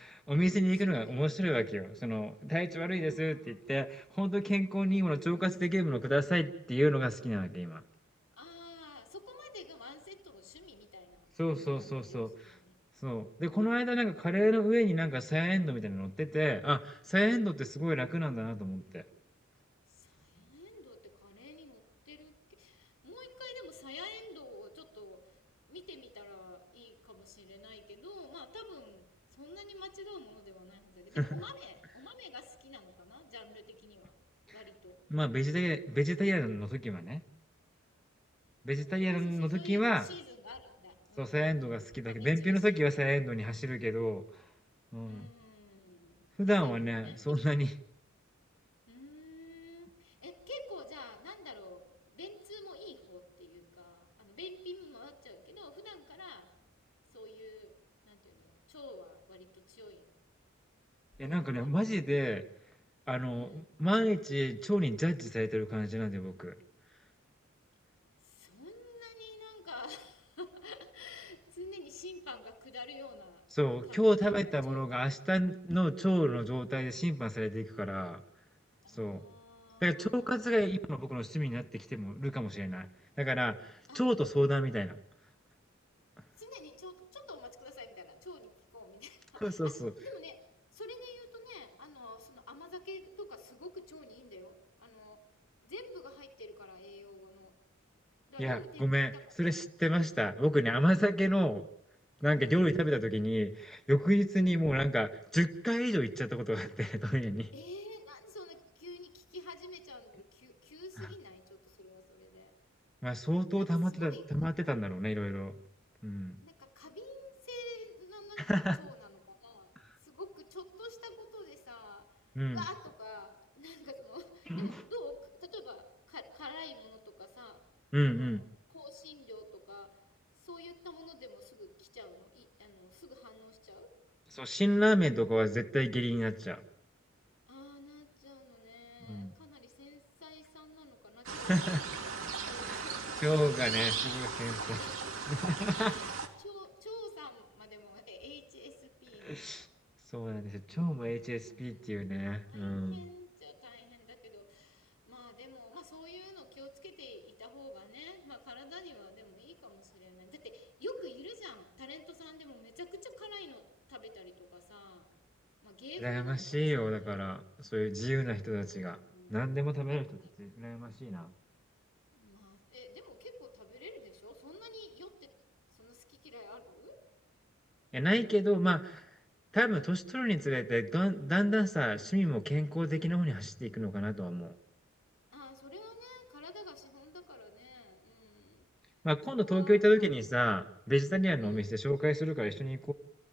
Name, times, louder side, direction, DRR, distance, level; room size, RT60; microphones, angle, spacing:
voice 1, 0.0-7.8 11.4-12.5 13.0-19.0 31.2-31.3 35.1-37.2 38.6-40.1 41.2-44.2 44.9-45.3 46.4-47.7 61.2-62.4 63.1-66.5 73.5-78.2 78.9-79.2 79.8-82.9 83.2-85.0 89.4-89.9 98.4-99.1 99.4-101.6 102.2-107.5 111.0-111.1 113.0-115.5 116.0-116.4 118.4-118.8 122.4-122.6 124.5-124.8 127.9-128.4 134.3-136.6 139.1-139.3 141.5-141.8 142.7-142.8 143.2-144.8 145.3-145.9 149.2-149.7 150.1-153.0 166.0-169.0 169.3-170.1 170.4-171.3 177.9-179.1 179.5-184.6 189.0-192.9, equal, ahead, 5 dB, 1.0 m, -31 dB
voice 2, 0.8-1.2 3.1-3.6 4.8-5.1 8.4-11.3 11.7-12.7 13.4-14.2 19.9-25.2 25.7-34.2 34.5-35.0 38.7-43.1 45.0-47.4 48.9-56.5 57.1-57.7 58.1-60.1 61.2-62.0 63.3-63.7 68.2-73.4 73.9-75.2 78.8-80.7 83.9-84.0 86.4-90.4 90.7-95.2 95.6-97.5 98.3-99.2 102.4-102.6 104.3-104.6 107.5-112.5 113.5-114.2 116.4-119.7 120.0-122.1 122.5-127.6 128.0-128.4 128.7-130.0 130.4-133.9 137.5-142.1 142.5-143.4 143.7-144.2 144.4-145.0 145.3-145.5 145.8-149.7 150.7-152.1 152.4-165.1 165.6-167.5 168.4-170.3 172.1-175.3 175.7-177.0 179.6-180.0 181.8-182.1 182.8-183.1 185.3-188.7 189.4-190.1 191.4-191.7, left 2 dB, 75° left, 7 dB, 3.5 m, -49 dB
sound 1, 141.2-146.3, right 5 dB, 75° right, 3.1 m, -37 dB
28.0 x 15.5 x 9.2 m, 0.81 s
head